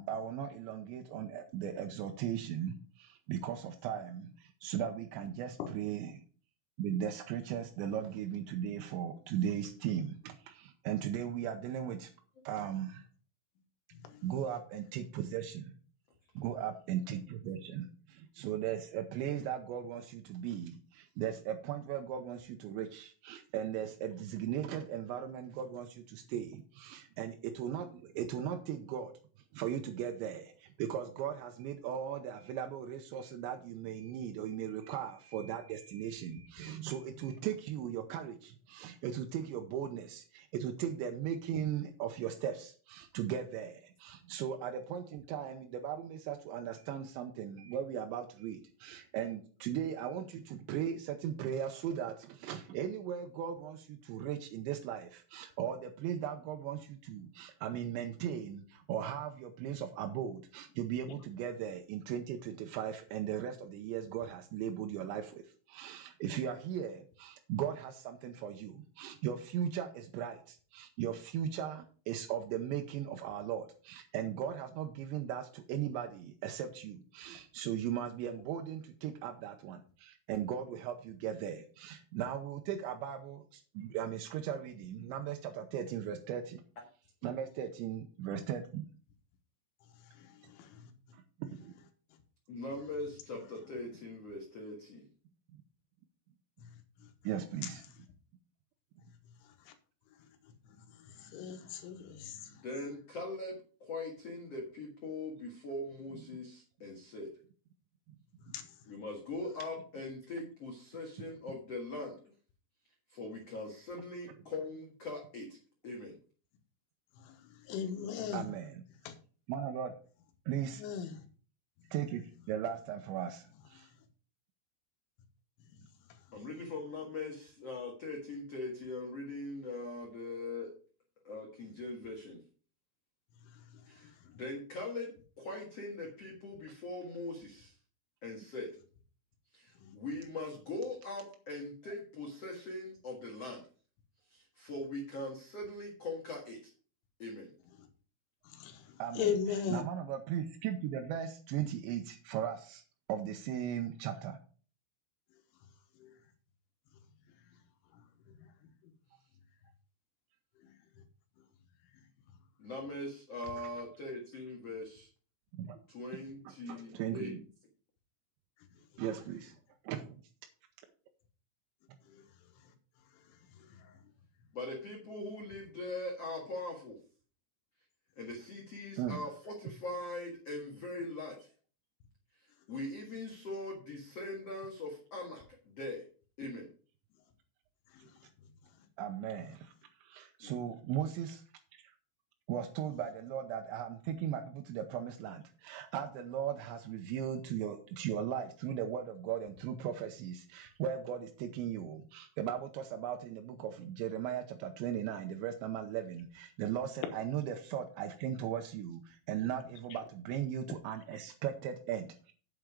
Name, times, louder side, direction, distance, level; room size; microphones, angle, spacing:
voice 1, 0.0-6.1 6.8-12.1 12.4-13.1 14.2-15.7 16.4-29.1 29.5-65.4 65.7-86.6 87.2-88.9 91.1-91.7 97.2-97.8 108.5-108.6 118.3-118.7 119.5-119.9 120.5-120.8 121.9-123.9 149.0-149.2 149.7-152.8 153.1-154.4 165.5-165.8 166.7-167.4 169.0-169.6 169.8-170.2 179.0-179.2 189.0-189.7 190.0-191.4 191.8-191.9 192.5-212.3, right 9 dB, 80° right, 2.8 m, -38 dB
voice 2, 13.9-14.3 89.8-91.2 92.1-92.2 96.6-97.1 97.6-98.0 99.0-99.8 100.1-102.7 108.4-108.9 117.1-118.6 118.9-119.2 120.5-121.3 121.8-122.3 123.7-124.0 125.6-126.4 133.4-134.4 139.8-140.0 147.8-147.9 148.4-149.9 155.3-155.7 155.9-156.3 156.9-157.6 157.9-158.9 160.6-161.1 161.4-161.6 161.8-162.4 168.6-169.4 172.0-174.1 182.6-182.7 187.9-188.9 209.9-210.0, left 7 dB, 80° left, 3.6 m, -43 dB
voice 3, 34.3-34.7 92.5-95.1 102.5-107.3 108.9-112.3 113.1-115.6 115.8-116.2 126.3-130.7 131.2-132.4 133.8-137.8 138.2-138.8 139.5-143.6 144.2-146.7 147.2-147.5 162.6-165.1 165.9-167.4 174.5-177.0 178.1-181.5 182.3-186.1 186.4-186.7 190.4-190.6, left 2 dB, 65° left, 1.5 m, -41 dB
8.5 x 7.9 x 4.8 m
omnidirectional pair, 5.7 m